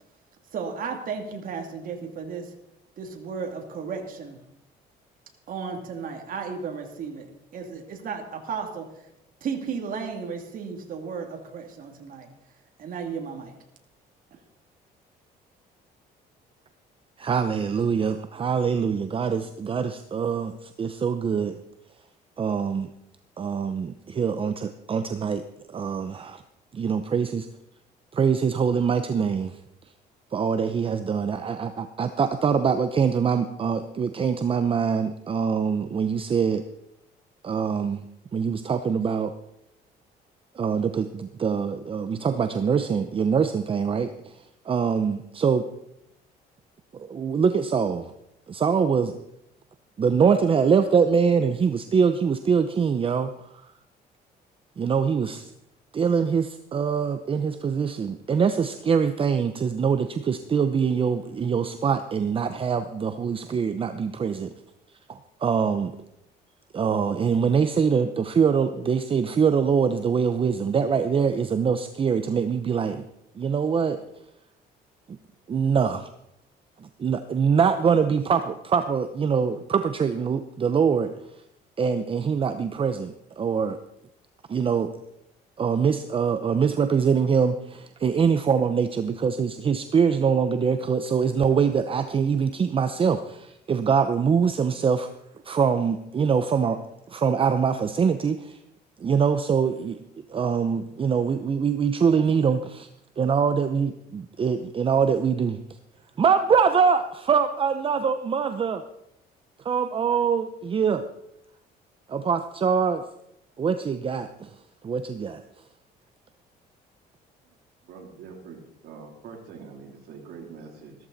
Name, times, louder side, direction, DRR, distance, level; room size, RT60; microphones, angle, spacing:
voice 1, 0.5-2.5 3.0-4.4 5.5-7.3 7.5-9.1 9.4-12.3 12.8-13.5, right 5 dB, 55° right, 3 dB, 2.8 m, -34 dB
voice 2, 17.2-21.6 22.4-22.9 23.4-25.4 25.7-26.4 26.7-27.5 28.1-29.5 30.3-36.6 37.4-38.0 38.3-39.3 40.6-44.1 44.7-45.7 47.1-48.1 48.5-49.1 50.0-53.3 54.8-55.5 55.9-64.5 65.1-65.9 66.7-73.0 73.4-74.0 75.5-76.1 77.0-81.1 81.8-83.8 84.5-84.9 85.6-95.1 95.5-96.8 97.1-98.6 99.0-100.0 100.3-102.9 103.2-105.6 106.2-108.8 109.6-111.0 112.1-113.0 113.6-114.5 114.8-115.4, right 6 dB, 30° right, 9 dB, 0.8 m, -24 dB
voice 3, 117.8-121.0, right 5 dB, 75° right, 1 dB, 3.4 m, -44 dB
15.0 x 13.5 x 4.2 m, 0.81 s
cardioid pair, 110°, 17 cm